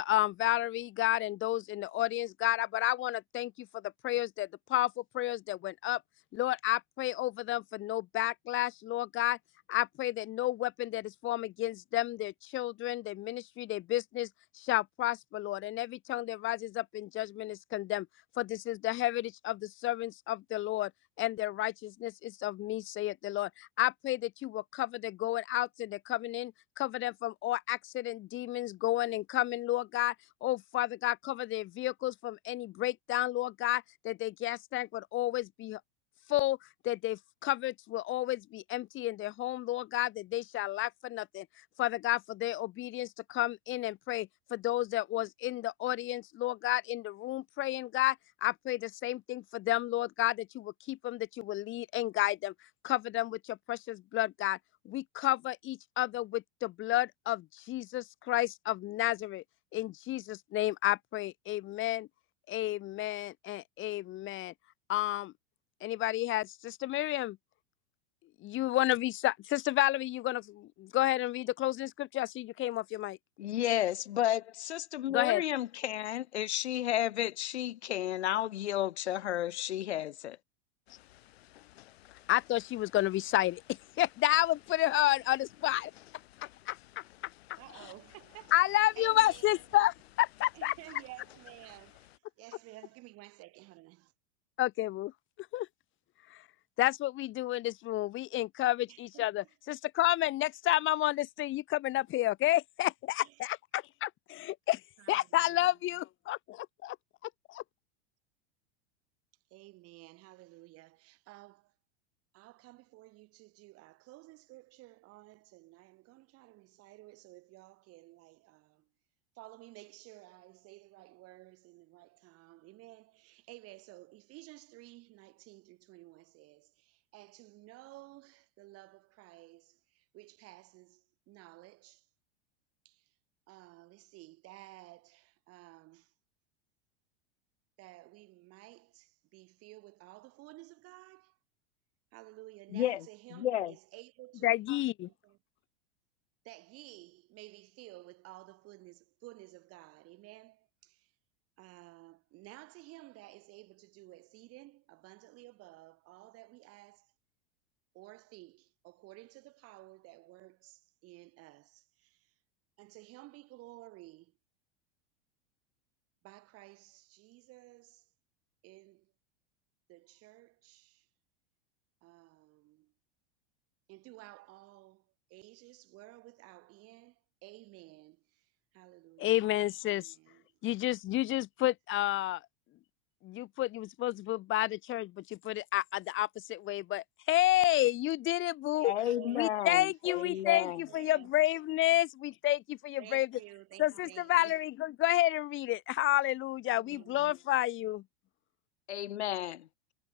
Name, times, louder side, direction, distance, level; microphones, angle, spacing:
voice 1, 0.0-6.0 6.3-9.4 9.7-14.3 14.5-18.1 18.4-20.9 21.2-30.1 30.4-35.8 36.3-41.4 41.8-52.5 52.8-54.6 54.8-59.4 59.7-62.1 62.5-64.5 64.9-65.3 65.8-67.4 68.4-73.2 75.1-75.4 82.3-85.9 86.4-87.0 87.5-87.9 88.5-90.7 94.6-95.1 95.5-95.7 96.3-96.4 96.8-104.8 105.1-107.0 107.5-107.6 144.4-145.1 179.2-180.1 180.6-182.4 183.2-188.9 189.4-193.3 193.8-198.0, left 15 dB, 40° left, 1.4 m, -31 dB
voice 2, 73.4-80.4 142.7-143.0 143.4-143.7 188.8-190.8 198.9-199.6, left 13 dB, 85° left, 0.6 m, -32 dB
sound 1, 80.9-92.2, left 15 dB, 70° left, 3.5 m, -58 dB
voice 3, 87.6-89.5 90.5-92.1 92.4-94.1 98.9-99.3 103.2-103.3 105.0-105.6 109.5-111.7 112.3-118.8 119.4-132.0 132.8-133.0 133.5-136.1 137.8-141.3 142.1-144.5 145.0-145.4 146.4-151.1 151.6-157.1 157.9-162.2 162.8-164.3 166.2-168.0 168.6-169.1 169.9-171.0 172.0-172.9 173.9-175.0 175.3-178.2 178.7-179.3 179.9-180.4 188.7-189.5 190.2-191.3 193.0-194.5 196.7-197.3, right 19 dB, 45° right, 5.8 m, -54 dB
hypercardioid pair, 100°, 32 cm